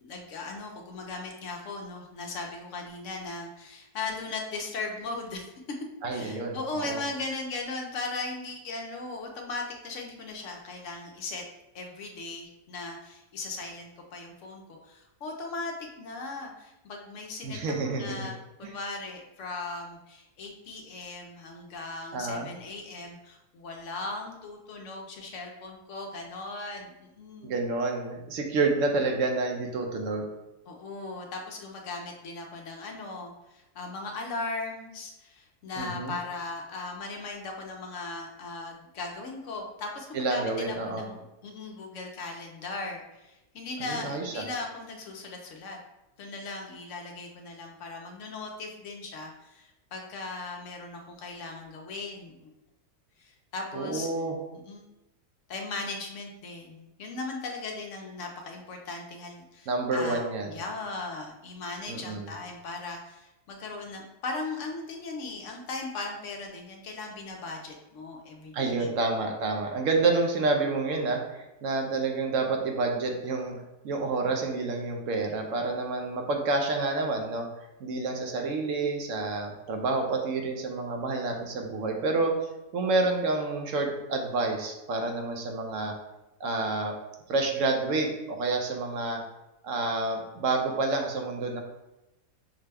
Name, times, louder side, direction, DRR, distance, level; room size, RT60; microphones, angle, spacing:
voice 1, 0.0-5.5 6.1-11.4 11.7-17.6 17.8-18.3 18.6-27.5 30.7-45.8 46.2-52.5 53.2-54.1 54.6-54.8 55.5-68.9, left 3 dB, 65° left, 1 dB, 0.8 m, -38 dB
voice 2, 6.0-7.0 17.4-18.3 18.6-18.7 22.1-22.5 27.4-30.3 35.8-36.1 40.1-41.1 43.8-44.4 53.7-54.4 59.7-60.6 61.9-62.3 68.5-73.5 73.8-77.5 77.8-82.3 82.7-85.9 86.4-86.9 87.3-89.2 89.6-91.6, right 3 dB, 65° right, 3 dB, 0.8 m, -29 dB
5.8 x 2.2 x 3.3 m, 0.95 s
omnidirectional pair, 1.7 m